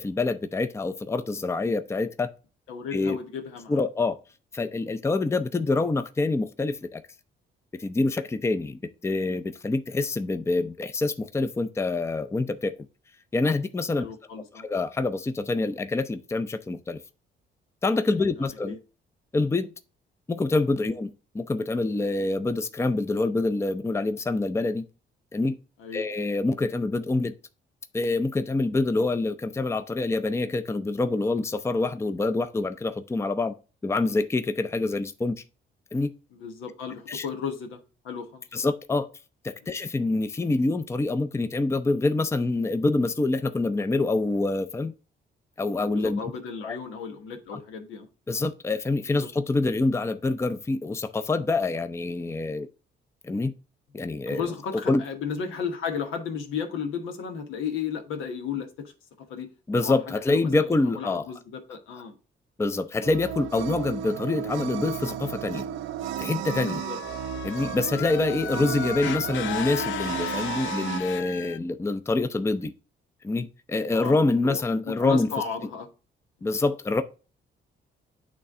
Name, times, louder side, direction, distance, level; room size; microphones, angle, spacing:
voice 1, 0.0-2.3 2.9-3.2 3.7-4.2 4.5-7.0 7.8-12.7 13.3-14.1 14.5-17.0 17.8-18.8 19.3-19.7 20.3-24.8 25.3-25.6 25.9-27.3 27.9-33.6 33.8-35.4 35.9-36.1 37.1-37.3 38.5-39.1 39.4-44.9 45.6-46.2 46.6-46.8 47.5-47.6 48.3-52.7 53.2-53.5 53.9-54.5 54.9-55.0 59.7-61.2 62.6-65.7 66.2-66.8 67.4-72.7 73.2-75.3 76.4-77.0, left 3 dB, 15° left, 0.5 m, -26 dB
voice 2, 2.7-3.8 14.0-14.7 18.1-18.3 18.6-18.8 25.8-26.1 36.3-37.8 38.0-38.4 39.6-39.7 45.9-48.1 49.2-49.3 54.3-58.9 59.3-59.5 59.8-60.0 60.3-60.7 60.9-62.1 66.7-67.0 73.9-74.6 74.9-75.9, left 6 dB, 90° left, 1.1 m, -34 dB
sound 1, 63.0-71.0, right 9 dB, 75° right, 0.4 m, -33 dB
sound 2, 66.4-71.6, left 11 dB, 75° left, 0.4 m, -35 dB
8.4 x 3.2 x 3.6 m
cardioid pair, 90°, 20 cm